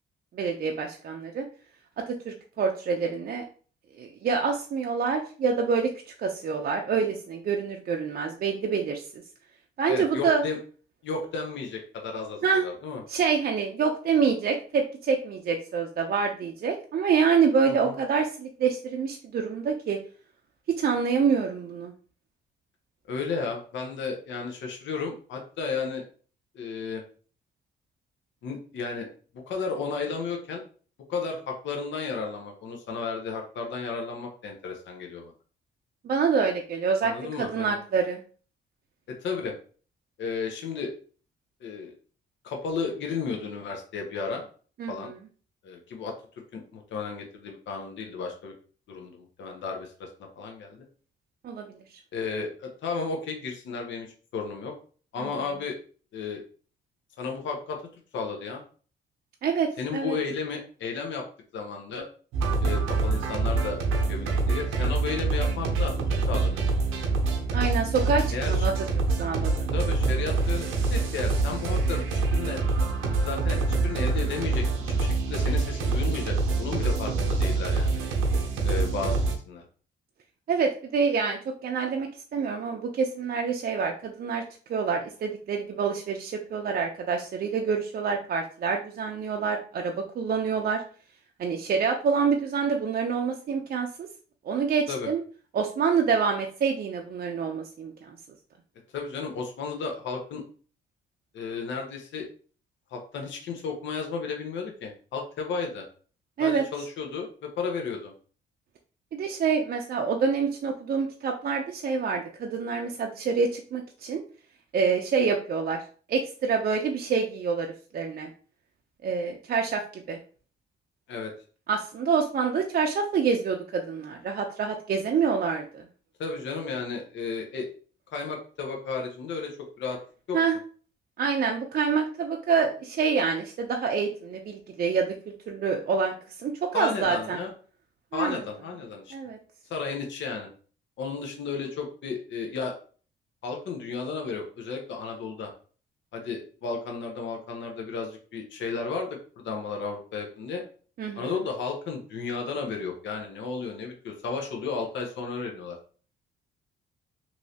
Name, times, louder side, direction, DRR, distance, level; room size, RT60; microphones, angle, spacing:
voice 1, 0.3-1.5 2.1-3.4 4.0-5.9 6.2-9.0 9.8-10.4 12.4-12.6 13.1-20.0 20.8-21.9 36.0-38.2 44.8-45.2 51.4-52.0 55.2-55.3 59.4-59.7 59.9-60.2 67.5-68.7 69.1-69.7 80.5-84.4 84.7-90.8 91.4-94.1 94.4-95.2 95.5-98.2 106.4-106.6 109.1-114.2 114.7-115.8 116.1-118.3 119.0-120.2 121.7-125.8 130.3-130.6 131.2-135.1 135.5-137.4 138.1-138.4 139.1-139.4 151.0-151.3, right 5 dB, 50° right, 2 dB, 0.5 m, -26 dB
voice 2, 9.9-10.6 11.0-13.0 17.7-17.9 23.1-26.0 26.5-27.0 28.4-29.1 29.3-30.6 31.1-35.3 37.0-37.8 39.1-39.6 40.2-40.9 41.6-41.9 42.4-44.4 44.9-45.1 45.6-46.1 46.5-48.5 48.9-50.1 50.4-50.8 52.1-54.1 54.3-54.7 55.1-55.8 56.1-56.4 57.2-57.8 58.1-58.6 59.8-61.2 61.5-62.0 62.6-63.8 64.1-65.9 66.3-66.6 68.3-68.7 69.7-70.7 70.9-72.6 73.2-78.0 78.6-79.6 94.9-95.1 98.9-100.4 101.3-102.3 102.9-105.8 106.4-108.1 121.1-121.3 126.2-127.7 128.1-130.0 130.3-130.4 136.7-137.5 138.1-139.1 139.7-140.5 141.0-142.8 143.4-145.5 146.1-150.6 151.1-155.8, left 5 dB, 70° left, 1 dB, 0.8 m, -33 dB
Ngôi Sao Sáng Chói, 62.3-79.4, right 3 dB, 90° right, 0.7 m, -26 dB
3.1 x 2.7 x 2.8 m, 0.41 s
cardioid pair, 90°, 20 cm